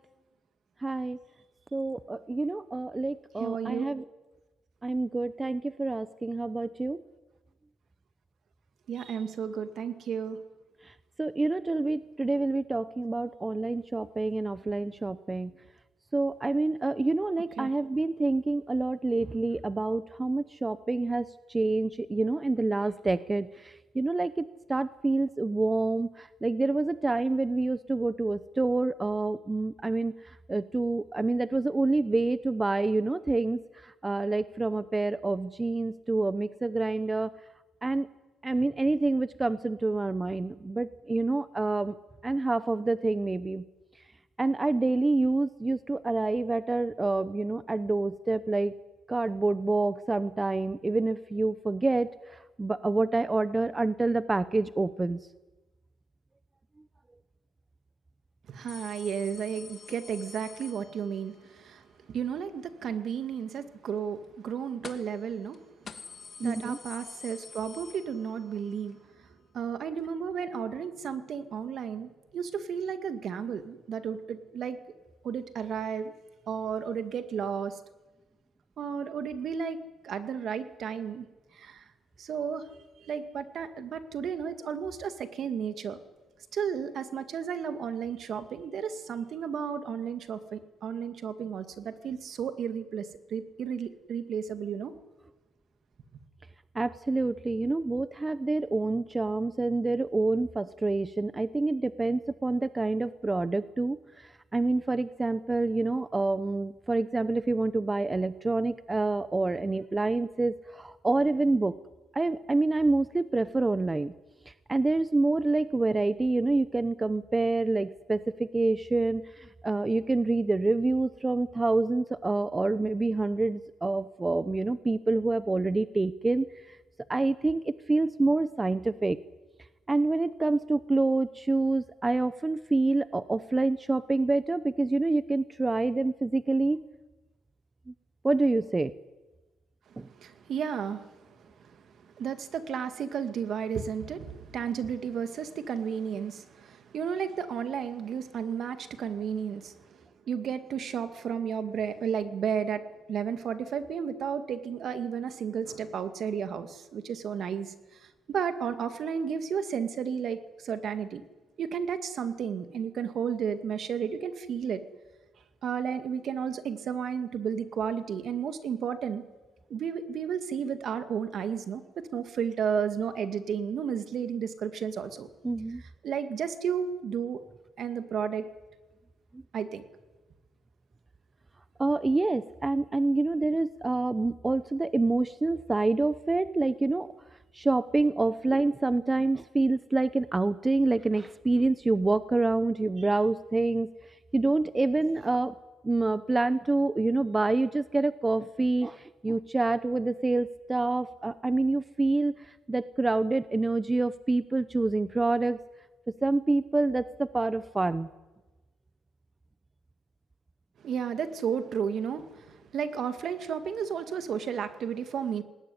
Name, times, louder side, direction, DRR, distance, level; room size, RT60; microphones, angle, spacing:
voice 1, 0.8-1.2 1.7-4.0 4.8-7.0 10.8-10.9 11.2-15.5 16.1-30.1 30.5-37.3 37.8-38.1 38.4-42.0 42.2-43.6 44.4-48.7 49.1-55.2 66.4-66.8 96.7-104.0 104.2-111.7 112.1-114.1 114.5-126.8 127.1-129.2 129.9-136.9 137.9-138.0 138.2-138.9 140.0-140.1 175.4-175.8 179.3-179.4 181.8-187.1 187.5-193.9 194.3-195.5 195.8-205.6 206.2-208.1, right 3 dB, 20° right, 14 dB, 0.8 m, -27 dB
voice 2, 3.4-3.8 8.9-10.4 17.6-17.7 58.5-61.8 62.1-65.6 66.4-69.0 69.5-74.8 75.2-76.1 76.5-77.7 78.8-79.8 80.0-81.3 81.6-81.8 82.2-82.6 83.0-86.0 86.5-94.9 140.2-141.0 142.2-149.8 150.3-152.8 153.1-157.7 158.3-161.2 161.6-164.8 165.6-169.2 169.7-175.3 176.0-177.4 177.8-178.4 179.5-179.8 210.8-215.4, right 7 dB, 65° right, 9 dB, 2.1 m, -33 dB
sound 1, 58.7-61.4 64.8-65.2 65.5-65.6 65.9-68.6 68.9-69.0 70.0-70.1, left 5 dB, 45° left, 2.5 m, -47 dB
19.5 x 18.5 x 9.8 m, 1.1 s
cardioid pair, 90°, 0 cm